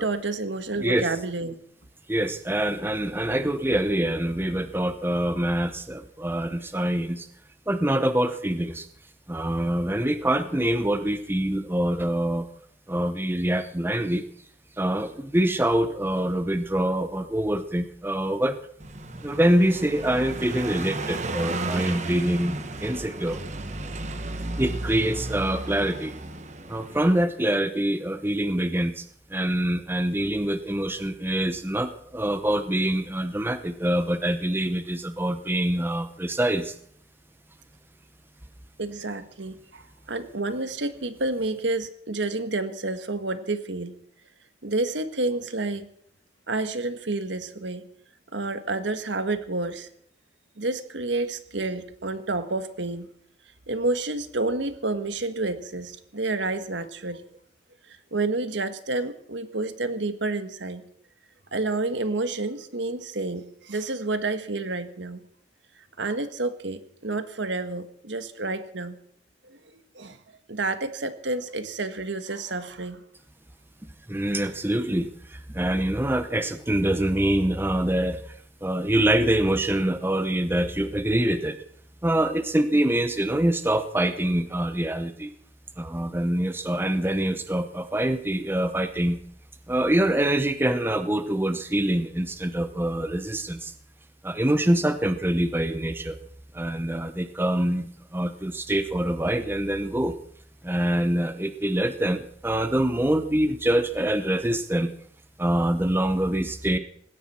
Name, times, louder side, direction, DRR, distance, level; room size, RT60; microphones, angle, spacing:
voice 1, 0.0-1.5 38.8-43.9 44.6-45.9 46.5-47.9 48.3-49.9 50.6-53.1 53.7-57.2 58.1-60.8 61.5-65.2 66.0-68.9 69.4-69.6 69.9-70.2 70.5-73.0, right 2 dB, 75° right, 10 dB, 1.4 m, -29 dB
voice 2, 2.1-7.3 7.7-8.9 9.3-12.5 12.9-14.3 14.8-18.6 19.2-23.4 24.6-26.1 26.7-29.0 29.3-36.7 74.1-78.2 78.6-81.6 82.0-85.3 85.8-89.2 89.7-93.7 94.2-96.2 96.5-100.1 100.6-104.9 105.4-106.8, right 1 dB, 10° right, 10 dB, 0.8 m, -25 dB
Car passing by, 18.8-27.2, right 2 dB, 40° right, 1.2 m, -33 dB
19.5 x 17.0 x 4.3 m, 0.65 s
head